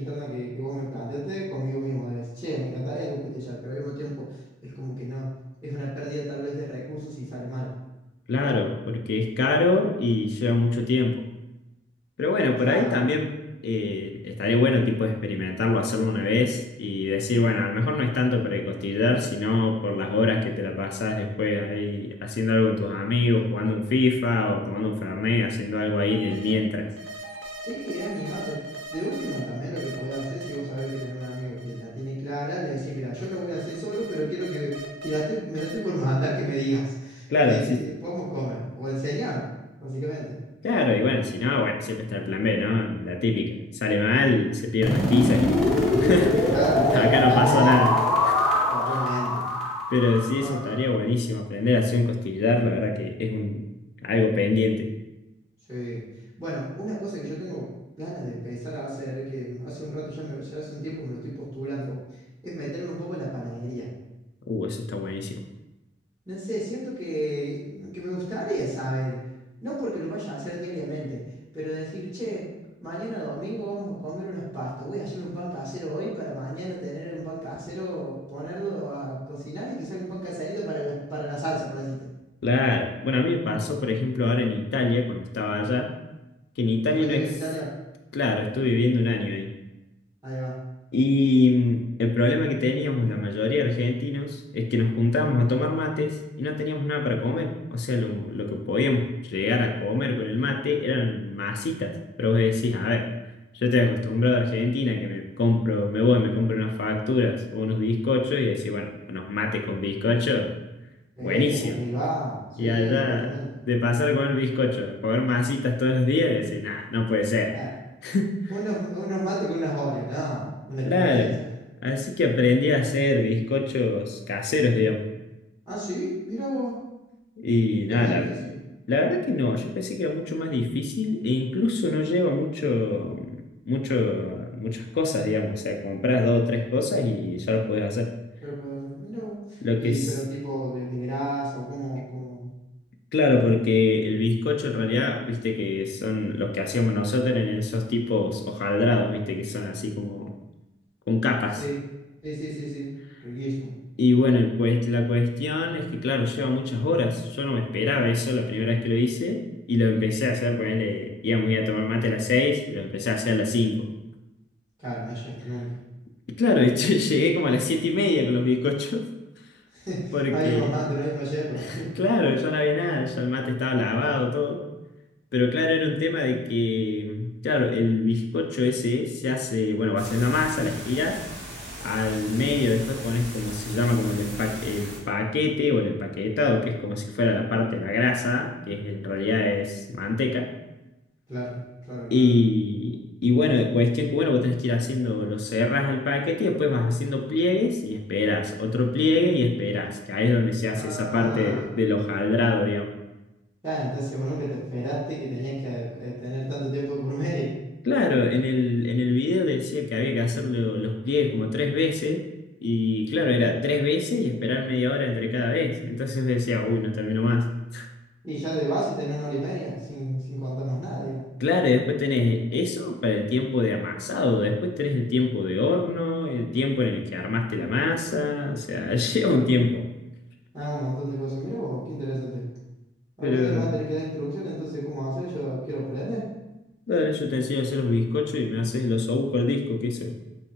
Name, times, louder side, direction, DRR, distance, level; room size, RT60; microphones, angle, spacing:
voice 1, 0.0-5.3 5.6-7.7 12.6-13.1 27.6-28.6 28.9-39.5 39.8-40.4 46.5-47.9 48.7-49.4 50.4-50.7 55.7-56.0 56.4-57.7 58.0-62.0 62.4-63.9 66.3-69.2 69.6-71.2 71.5-72.5 72.8-82.1 86.9-87.7 90.2-90.6 111.2-113.5 117.5-117.7 118.5-121.5 125.7-126.8 127.9-128.6 138.4-142.5 151.6-151.8 152.2-152.9 153.2-153.7 164.8-165.7 169.7-171.9 191.3-191.6 191.9-192.3 200.7-201.7 203.6-207.6 218.2-221.3 230.5-232.4 233.2-236.2, right 1 dB, 15° right, -9 dB, 1.0 m, -31 dB
voice 2, 8.3-11.2 12.2-13.3 13.6-26.9 37.3-37.8 40.6-45.6 46.0-46.5 46.9-47.9 48.3-48.4 49.9-53.6 54.0-54.9 64.5-65.4 82.4-85.9 86.6-87.2 88.1-89.5 90.9-103.1 103.6-110.5 111.2-111.8 112.6-113.3 113.7-117.5 118.0-118.5 120.9-121.4 121.8-125.0 127.4-128.3 128.9-133.4 133.7-138.1 139.6-140.1 143.1-150.3 151.1-151.6 154.0-159.4 159.7-163.8 166.4-169.0 170.1-170.7 171.5-174.6 175.3-181.2 181.8-190.5 192.1-202.9 207.9-212.2 212.6-217.9 221.4-229.9 233.2-233.8 236.9-240.1, left 3 dB, 60° left, 4 dB, 0.3 m, -24 dB
sound 1, 26.1-26.5 27.0-29.4 29.8-32.1 32.9-35.2 35.6-35.8, right 1 dB, 80° right, 0.6 m, -39 dB
sound 2, 44.8-50.7, left 1 dB, ahead, 0.6 m, -22 dB
sound 3, 180.0-185.0, right 1 dB, 65° right, 1.3 m, -38 dB
3.6 x 3.1 x 2.8 m, 0.97 s
head